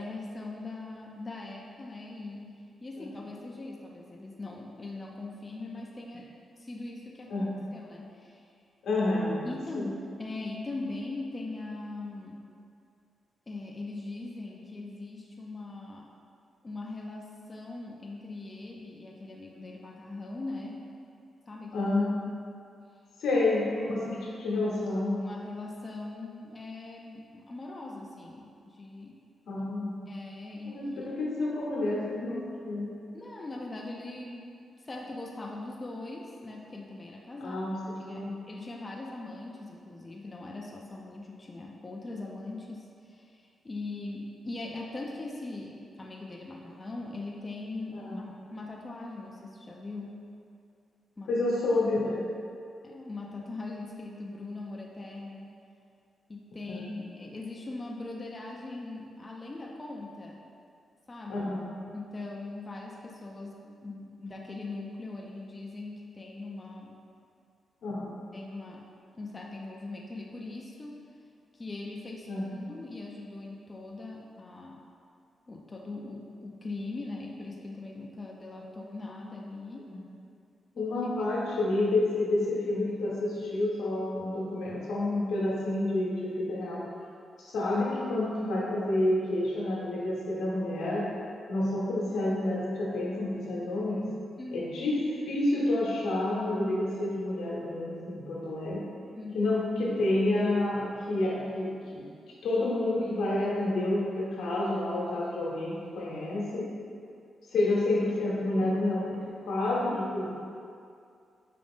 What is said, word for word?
versão da, da época, né? E, e assim, talvez seja isso, talvez eles não, ele não confirme, mas tenha sido isso que aconteceu, né? Aham, E, tam, sim. é, e também tem a. É, eles dizem que existe uma, uma relação entre ele e aquele amigo dele, Macarrão, né? Sabe quem é? Aham. Sei, como assim, que tipo de relação? Uma relação é, amorosa, assim, de, Ah. é, e Eu pensei que que. eles iam com a mulher, sei lá por quê. Não, na verdade ele, certo, gostava dos dois, né? Porque ele também era casado, Ah, tinha, bissexual. ele tinha várias amantes, inclusive, não era só Samúdio, tinha outras amantes. E, e é, é tanto que esse amigo dele, Macarrão, ele tem uma, Ah. uma tatuagem, não sei se você já viu, uma, Pois eu soube. é, uma tatuagem escrito Bruno, amor eterno. E tem, Ah. existe uma broderagem além da conta, sabe? Aham. Então, várias pessoas daquele núcleo ali dizem que tem uma, Aham. tem uma, um certo envolvimento ali por isso, que ele fez Aham. tudo e ajudou em toda a, o, todo o, o crime, né? E por isso que ele também nunca delatou nada ali, Uma porque parte ali desse, desse filme que tu assistiu, só um documento, só um pedacinho de, de vida real. Tu sabe que quando tu vai fazer queixa na delegacia da mulher, não são policiais mulheres que te atendem, são policiais homens. É hum, difícil tu achar uma delegacia de mulher grande assim, em Porto Alegre que não uhum, que tenha que, que, que, que todo mundo que vai ali atender o caso lá, o caso de alguém que tu conhece, seja cem por cento mulher, não, porque quadro de polícia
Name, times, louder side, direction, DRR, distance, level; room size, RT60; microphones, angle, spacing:
voice 1, 0.0-2.6 2.8-6.3 6.6-7.4 7.7-8.4 9.4-12.5 13.5-16.1 16.6-20.8 21.5-21.9 22.3-22.4 25.2-29.1 30.1-31.1 33.1-34.5 34.8-37.7 38.0-50.2 51.2-51.3 52.8-55.5 56.3-60.4 61.1-61.5 61.9-67.0 68.3-68.9 69.1-70.9 71.5-74.8 75.5-79.9 80.8-81.3 94.4-95.0 99.2-99.6, left 2 dB, 25° left, -2 dB, 0.4 m, -41 dB
voice 2, 7.3-7.6 8.8-9.9 21.7-22.1 23.2-25.2 29.5-30.0 30.6-33.0 37.4-37.7 38.1-38.3 47.9-48.2 51.3-52.3 56.7-56.8 61.3-61.7 67.8-68.2 72.3-72.6 79.9-80.0 80.8-86.9 87.4-91.1 91.5-94.0 94.5-95.0 95.2-98.8 99.3-102.0 102.4-106.7 107.5-110.3, left 2 dB, 90° left, -6 dB, 0.9 m, -29 dB
4.9 x 2.4 x 3.6 m, 2.4 s
cardioid pair, 90°, 0 cm